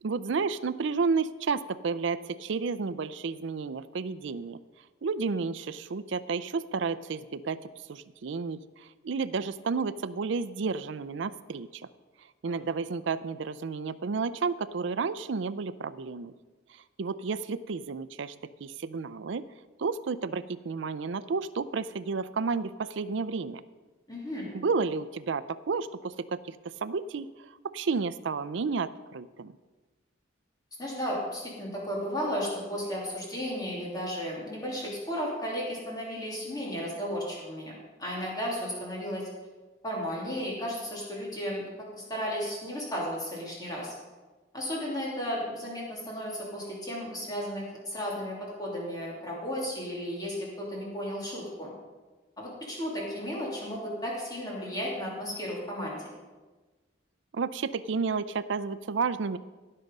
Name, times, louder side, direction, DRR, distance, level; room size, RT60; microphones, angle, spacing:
voice 1, 0.0-4.6 5.0-7.6 7.9-11.8 12.4-16.3 16.7-18.3 18.6-19.4 19.8-23.6 24.5-26.6 26.8-29.5 57.3-59.4, right 4 dB, 65° right, 14 dB, 0.4 m, -31 dB
voice 2, 24.1-24.5 30.8-39.3 39.8-41.6 42.0-43.9 44.5-51.7 52.4-56.0, equal, 20° left, -4 dB, 2.9 m, -34 dB
16.5 x 6.6 x 5.3 m, 1.2 s
head